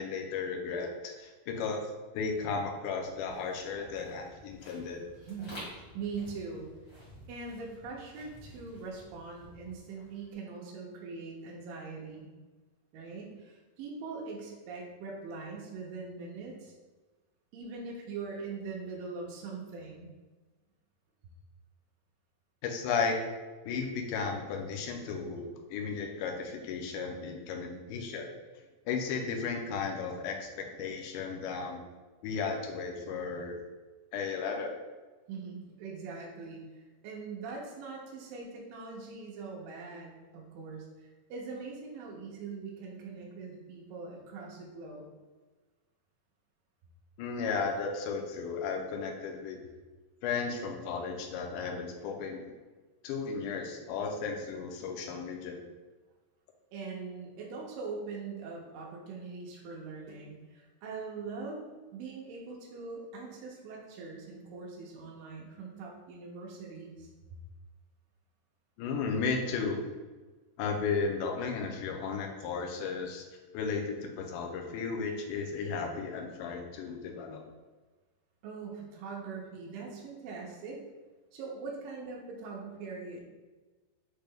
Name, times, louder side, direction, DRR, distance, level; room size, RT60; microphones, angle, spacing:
voice 1, 0.0-1.8 2.1-5.0 22.6-23.2 23.7-28.3 28.9-31.8 32.2-33.6 34.1-34.8 47.2-49.6 50.2-52.5 53.0-55.6 68.8-69.9 70.6-73.2 73.5-77.4, left 5 dB, 80° left, 2 dB, 1.9 m, -34 dB
sound 1, 3.1-10.3, equal, 50° left, 1.0 m, -51 dB
voice 2, 5.2-5.6 5.9-7.0 7.3-12.3 12.9-16.7 17.5-20.1 35.3-45.1 56.7-61.6 61.9-67.4 78.4-80.8 81.3-83.2, right 4 dB, 90° right, -2 dB, 2.3 m, -42 dB
6.1 x 2.2 x 3.3 m, 1.3 s
omnidirectional pair, 4.0 m